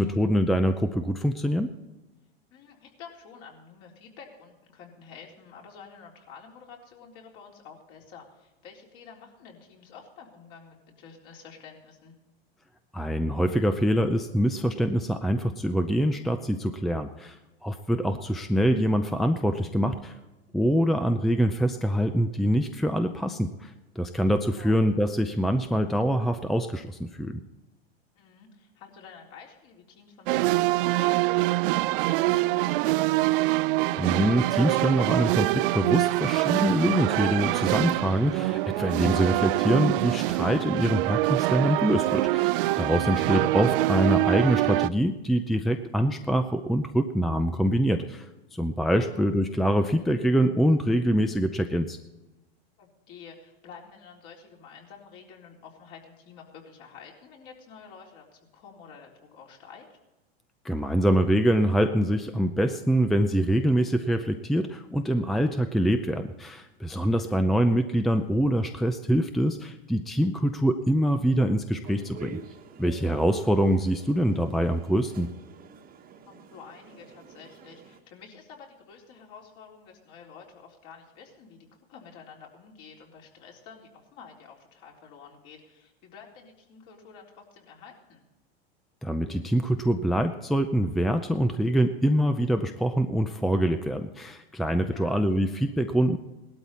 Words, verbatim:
Methoden in deiner Gruppe gut funktionieren? Hm, Ich glaube schon, anonyme Feedbackrunden könnten helfen, aber so eine neutrale Moderation wäre bei uns auch besser. Welche Fehler machen denn Teams oft beim Umgang mit Missverständnissen? Ein häufiger Fehler ist, Missverständnisse einfach zu übergehen, statt sie zu klären. Oft wird auch zu schnell jemand verantwortlich gemacht oder an Regeln festgehalten, die nicht für alle passen. Das kann dazu Ja. führen, dass sich manchmal dauerhaft ausgeschlossen fühlen. Mhm. Hast du denn ein Beispiel, wie Teams von solchen Missverständnissen lernen oder auch lernen können? Mhm, Teams können nach einem Konflikt bewusst verschiedene Lösungswege zusammentragen, etwa indem sie reflektieren, wie Streit in ihren Herkunftsländern gelöst wird. Daraus entsteht oft eine eigene Strategie, die direkt Ansprache und Rücknahmen kombiniert. Zum Beispiel durch klare Feedbackregeln und regelmäßige Check-ins. Die bleiben denn dann solche gemeinsamen Regeln und Offenheit im Team auch wirklich erhalten, wenn jetzt neue Leute dazukommen oder der Druck auch steigt? Gemeinsame Regeln halten sich am besten, wenn sie regelmäßig reflektiert und im Alltag gelebt werden. Besonders bei neuen Mitgliedern oder Stress hilft es, die Teamkultur immer wieder ins Gespräch zu bringen. Welche Herausforderungen siehst du denn dabei am größten? Ach, so einige tatsächlich. Für mich ist aber die größte Herausforderung, dass neue Leute oft gar nicht wissen, wie die Gruppe miteinander umgeht und bei Stress dann die Offenheit ja auch total verloren geht. Wie bleibt denn die Teamkultur dann trotzdem erhalten? Damit die Teamkultur bleibt, sollten Werte und Regeln immer wieder besprochen und vorgelebt werden. Kleine Ja. Rituale wie Feedbackrunden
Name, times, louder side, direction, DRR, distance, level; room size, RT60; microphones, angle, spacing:
voice 1, 0.0-1.7 12.9-20.1 20.5-27.4 34.0-48.3 48.5-52.0 60.6-72.4 72.8-75.3 89.0-96.2, equal, ahead, 8 dB, 0.5 m, -25 dB
voice 2, 2.5-12.1 24.6-24.8 28.1-33.2 43.3-43.6 49.0-49.3 52.8-60.0 67.0-67.4 73.4-73.5 76.3-88.2 94.9-95.2, left 6 dB, 50° left, 0 dB, 3.8 m, -49 dB
sound 1, 30.3-44.9, right 19 dB, 60° right, 0.5 m, -25 dB
sound 2, 71.8-78.0, right 6 dB, 30° right, 1.4 m, -47 dB
18.0 x 12.0 x 4.2 m, 1.1 s
hypercardioid pair, 115°, 31 cm